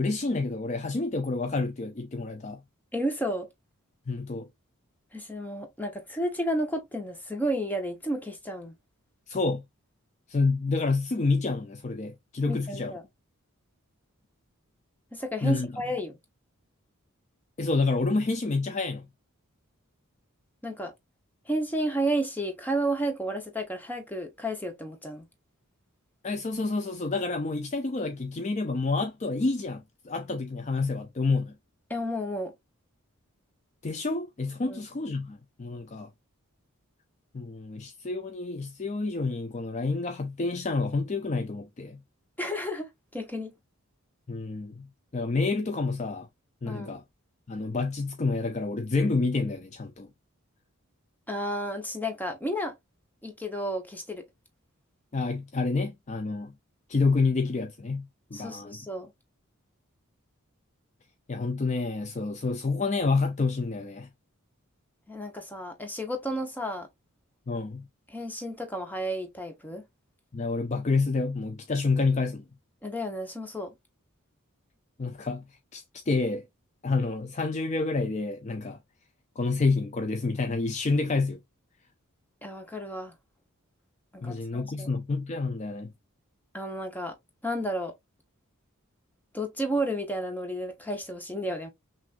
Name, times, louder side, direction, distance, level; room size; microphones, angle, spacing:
voice 1, 0.0-2.6 4.1-4.5 9.3-9.6 10.3-12.9 15.4-15.7 17.6-19.1 26.2-31.6 33.8-36.1 37.3-42.0 44.3-44.9 45.1-46.3 46.6-47.0 47.5-50.1 55.1-56.5 56.9-58.8 61.3-64.1 67.5-67.9 70.3-72.4 75.0-75.4 75.7-76.4 76.8-78.8 79.4-81.4 84.2-85.9, left 3 dB, 30° left, 0.4 m, -28 dB
voice 2, 2.9-3.5 5.1-8.7 12.5-13.0 15.1-16.2 20.6-20.9 21.5-25.3 31.9-32.5 34.7-34.8 42.4-43.5 46.6-47.0 51.3-52.7 53.2-54.3 58.3-59.1 65.1-66.9 68.1-69.8 72.8-73.7 82.4-83.1 84.1-84.9 86.5-87.2 87.4-87.9 89.3-91.7, right 1 dB, 10° left, 1.0 m, -32 dB
5.9 x 2.6 x 2.5 m
head